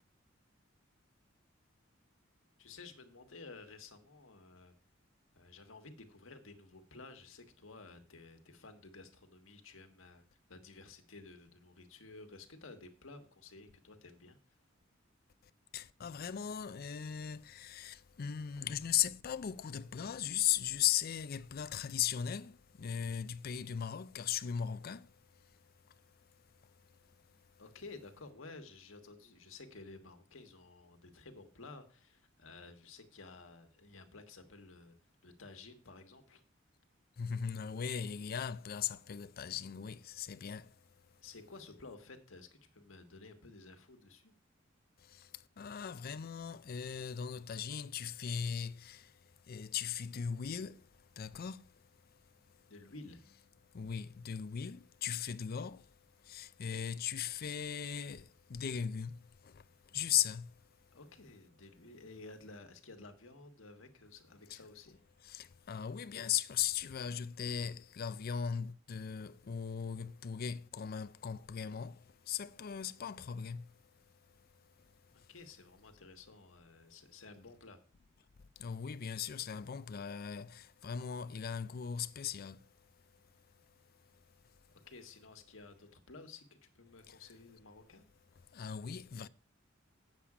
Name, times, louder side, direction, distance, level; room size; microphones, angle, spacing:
voice 1, 2.6-4.7 5.3-10.2 10.5-14.6 27.6-35.0 35.2-36.4 41.2-44.3 52.7-53.2 60.9-65.0 75.3-77.8 84.9-88.1, left 3 dB, 85° left, 1.4 m, -53 dB
voice 2, 15.7-25.1 37.2-40.8 45.0-49.1 49.5-50.9 51.2-51.7 53.7-55.9 56.2-60.5 65.3-73.7 75.2-75.3 78.6-82.7 87.1-87.2 88.5-89.3, left 9 dB, 50° left, 0.4 m, -38 dB
8.6 x 7.5 x 4.8 m
head